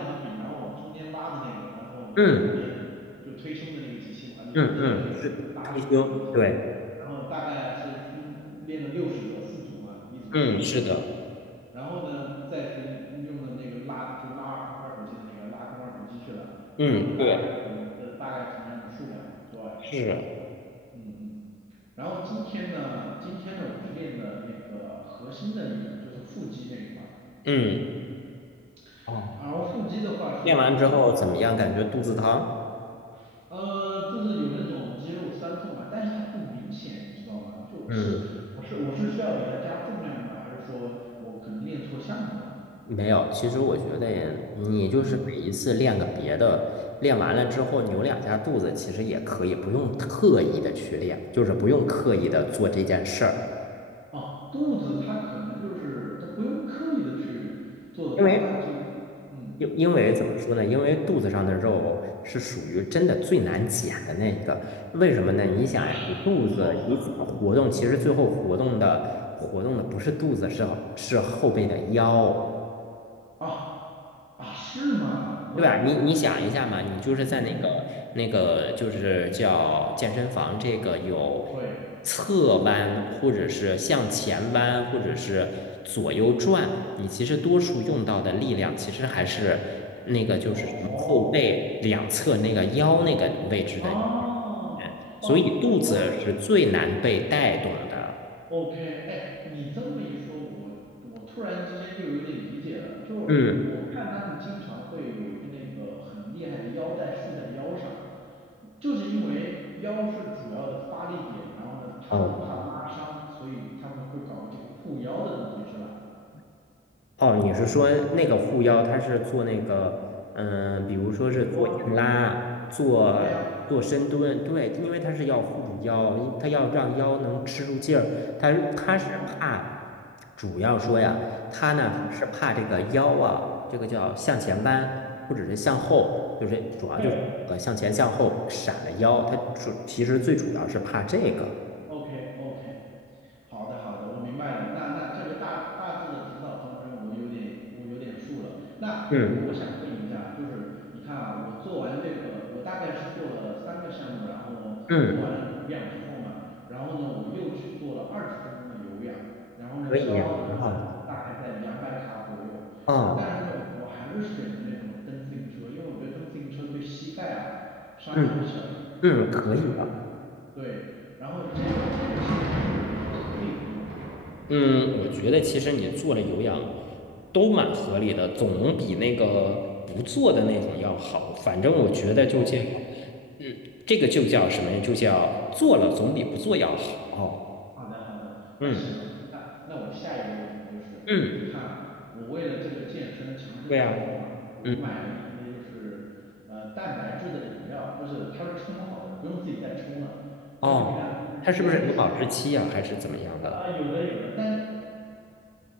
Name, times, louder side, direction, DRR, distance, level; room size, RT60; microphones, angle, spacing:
voice 1, 0.0-2.7 3.2-5.1 5.5-6.2 7.0-10.9 11.7-16.5 16.8-19.8 20.9-21.4 22.0-27.1 28.9-31.0 33.1-42.5 45.0-45.2 54.1-58.8 59.3-59.6 60.1-60.2 65.8-66.8 73.4-73.7 74.4-75.7 77.3-77.7 81.5-81.8 90.5-91.4 93.8-95.4 95.8-96.1 98.5-103.3 103.6-108.0 108.6-115.9 121.3-121.8 123.2-123.5 128.8-129.4 131.9-132.1 137.0-137.2 141.9-142.8 143.5-159.3 159.6-160.8 161.1-162.9 163.2-167.5 168.0-169.0 169.5-170.0 170.5-170.9 171.2-173.9 182.3-182.8 187.8-189.0 189.3-191.0 191.4-191.8 192.1-194.3 194.6-196.1 196.5-200.2 200.6-202.0 203.4-204.5, right 1 dB, 35° right, -5 dB, 0.9 m, -34 dB
voice 2, 2.2-2.5 4.5-5.4 5.7-6.6 10.3-11.1 16.8-17.4 19.9-20.2 27.4-27.8 29.1-29.4 30.4-32.5 37.9-38.2 42.9-46.7 47.0-53.4 58.2-58.4 59.6-65.9 66.3-72.5 75.6-77.8 78.1-81.5 82.1-89.7 90.1-90.7 91.1-93.9 94.8-94.9 95.3-96.1 96.5-98.2 103.3-103.6 112.1-112.3 117.2-120.0 120.3-122.4 122.7-123.3 123.7-129.6 130.4-135.0 135.3-137.1 137.5-141.5 149.1-149.3 154.9-155.2 159.9-160.2 160.6-160.8 162.9-163.2 168.1-168.3 169.0-169.9 174.5-176.7 177.3-182.7 183.0-183.1 183.4-183.6 183.9-187.4 188.6-188.8 191.1-191.4 193.7-194.0 194.6-194.8 200.6-200.9 201.4-203.6, left 3 dB, 70° left, 8 dB, 0.5 m, -24 dB
Thunder, 171.3-180.7 181.1-181.3 181.9-182.1 183.1-183.2, equal, 65° right, 1.8 m, -35 dB
9.0 x 7.9 x 4.5 m, 2.4 s
head